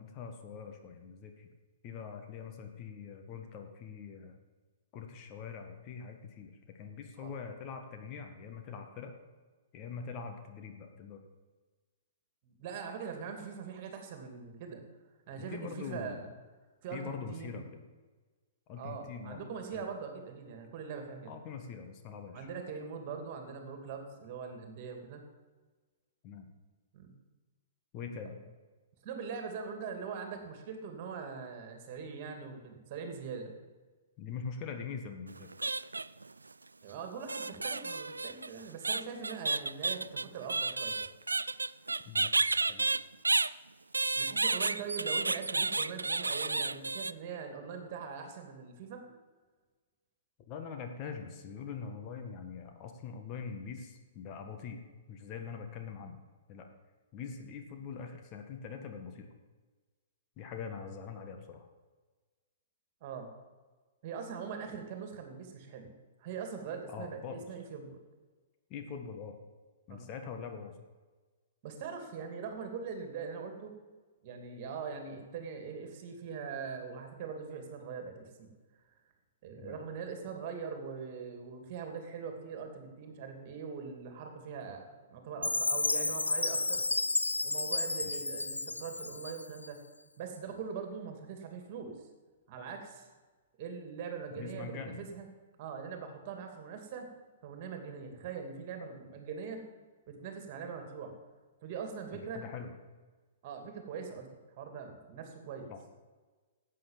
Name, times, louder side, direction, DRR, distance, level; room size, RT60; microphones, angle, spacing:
voice 1, 0.0-1.5 1.8-4.4 4.9-9.1 9.7-11.2 15.4-16.2 16.9-17.6 18.7-19.4 19.7-19.9 21.3-22.5 26.2-26.5 27.9-28.3 34.2-35.5 42.1-42.4 42.7-42.9 50.5-54.8 55.1-56.2 56.5-56.7 57.1-59.3 60.4-61.7 66.9-67.5 68.7-69.4 69.9-70.7 79.6-79.8 94.4-95.0 102.1-102.7 105.7-105.8, left 6 dB, 35° left, 4 dB, 1.7 m, -43 dB
voice 2, 12.4-14.8 15.3-16.2 16.8-17.6 18.8-21.3 22.3-25.2 26.9-27.1 28.2-28.4 29.0-33.6 36.8-41.0 44.1-49.2 57.3-57.5 63.0-63.3 64.0-65.9 66.2-68.0 69.9-70.1 71.6-73.7 74.2-78.5 79.4-86.9 87.4-89.8 90.2-91.9 92.5-93.1 93.6-95.3 95.6-97.1 97.4-99.6 100.1-101.1 101.6-102.4 103.4-104.3 104.6-105.7, right 6 dB, 45° right, 4 dB, 2.7 m, -42 dB
sound 1, 35.3-36.3 37.3-43.5 43.9-47.1, right 3 dB, 80° right, 0.3 m, -31 dB
Chime, 85.4-89.7, left 2 dB, 85° left, 0.5 m, -32 dB
11.5 x 8.6 x 7.3 m, 1.3 s
figure-of-eight pair, 115°, 0 cm